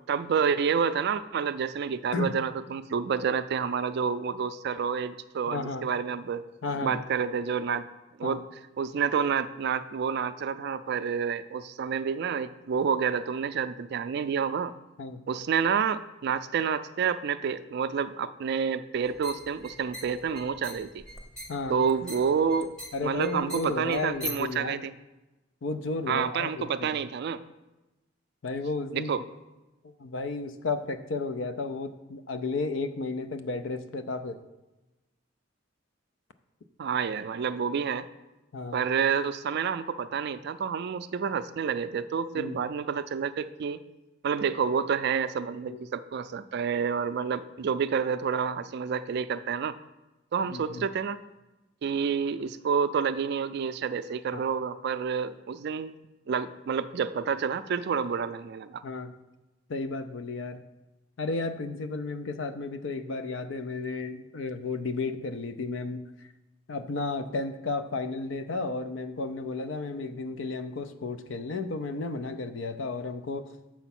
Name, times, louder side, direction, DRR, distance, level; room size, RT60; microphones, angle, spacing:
voice 1, 0.1-6.4 6.8-7.9 8.2-8.4 8.8-14.8 15.3-21.0 21.7-22.7 23.0-24.9 26.1-27.4 28.9-29.2 36.8-38.1 38.7-43.8 44.2-49.8 50.3-51.2 51.8-55.9 56.3-58.8, right 6 dB, 60° right, 13 dB, 0.3 m, -29 dB
voice 2, 5.5-5.9 6.6-7.0 8.2-8.4 15.0-15.2 21.5-21.8 22.9-24.8 25.6-27.0 28.4-29.1 29.8-34.4 38.5-38.9 42.3-42.6 45.7-45.8 50.5-50.9 54.3-54.4 58.8-59.2 59.7-60.6 61.2-66.1 66.7-73.5, left 3 dB, 75° left, 11 dB, 0.5 m, -33 dB
sound 1, 19.0-24.5, left 1 dB, 5° left, 0.7 m, -43 dB
7.0 x 4.5 x 5.9 m, 1.0 s
head